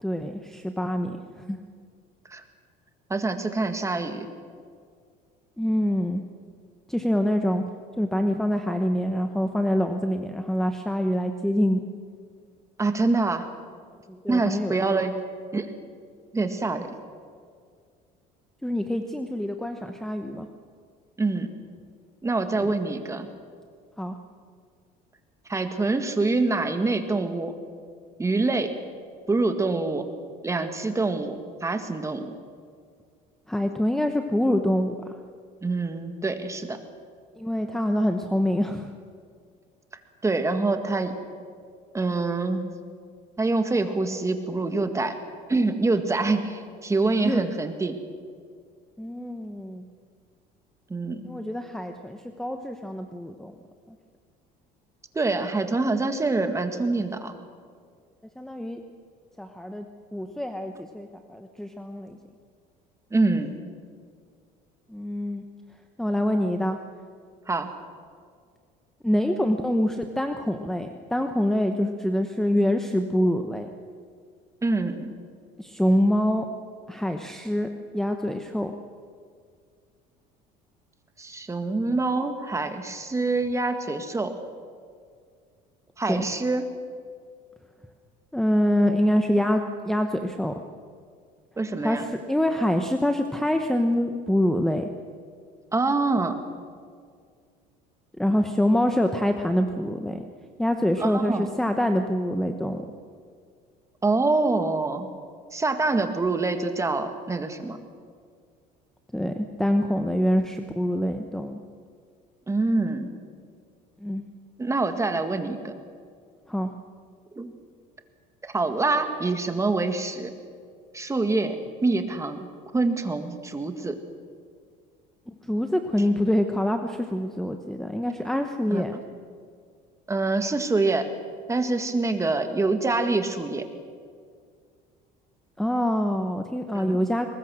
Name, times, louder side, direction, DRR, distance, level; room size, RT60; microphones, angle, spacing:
voice 1, 0.0-1.6 5.6-6.2 6.9-7.6 8.0-11.9 14.1-15.0 18.6-20.5 22.6-22.7 24.0-24.2 33.5-34.9 37.4-38.9 47.3-47.4 49.0-49.9 51.2-53.5 53.9-54.0 58.4-58.8 59.4-59.9 60.1-62.2 64.9-65.4 66.0-66.8 69.0-73.7 75.6-76.5 76.9-77.7 77.9-78.7 86.1-86.3 88.3-90.6 91.8-94.9 98.2-100.2 100.6-102.8 109.1-111.6 114.0-114.2 116.5-116.7 125.3-128.9 135.6-137.3, equal, ahead, 6 dB, 1.0 m, -25 dB
voice 2, 3.1-4.3 12.8-13.5 14.3-15.2 15.5-15.7 16.3-16.9 21.2-21.5 22.2-23.3 25.5-27.6 28.2-28.7 29.3-30.1 30.4-32.3 35.6-36.8 40.2-41.2 41.9-42.7 43.4-45.2 45.5-48.0 50.9-51.3 55.2-57.3 63.1-63.6 67.5-67.7 74.6-75.1 81.2-84.4 86.0-86.7 91.6-92.0 95.7-96.4 101.0-101.5 104.0-105.1 105.5-107.8 112.5-113.1 114.6-115.7 117.4-117.5 118.4-120.3 120.9-121.6 121.8-122.4 122.7-124.0 128.7-128.9 130.1-131.1 131.5-133.7 136.7-137.0, right 3 dB, 15° right, 7 dB, 1.9 m, -25 dB
22.5 x 20.0 x 6.3 m, 2.1 s
cardioid pair, 110°, 18 cm